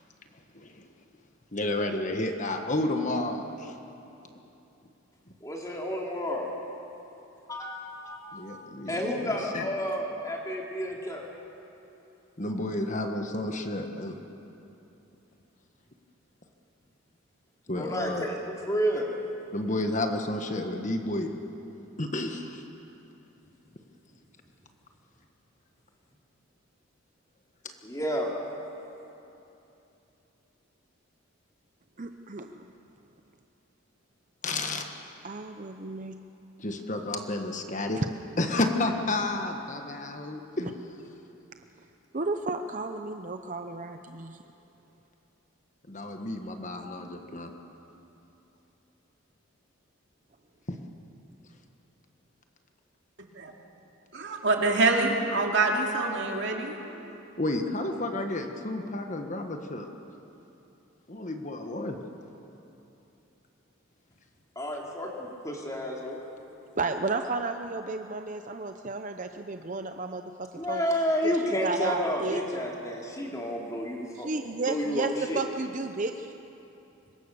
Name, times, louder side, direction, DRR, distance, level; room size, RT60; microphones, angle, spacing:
voice 1, 0.5-0.8 1.5-3.7 8.3-9.7 12.4-14.2 17.7-18.3 19.5-21.3 22.0-22.6 34.4-34.8 36.6-38.0 38.4-41.0 45.9-47.5 50.7-50.8 57.4-59.9 61.1-62.0, left 2 dB, 40° left, 4 dB, 1.5 m, -31 dB
voice 2, 5.4-6.5 7.5-7.8 8.0-8.2 8.9-11.2 17.7-19.1 27.8-28.3 64.5-66.2 70.5-74.3 74.7-75.4, equal, 15° left, -2 dB, 3.2 m, -30 dB
voice 3, 32.0-32.7 35.2-36.1 42.1-44.4 66.8-70.2 70.7-70.8 71.2-71.4 71.6-72.4 74.2-76.3, right 3 dB, 40° right, 7 dB, 0.7 m, -32 dB
voice 4, 54.1-56.7, right 3 dB, 60° right, 1 dB, 2.7 m, -25 dB
25.5 x 23.0 x 6.9 m, 2.9 s
head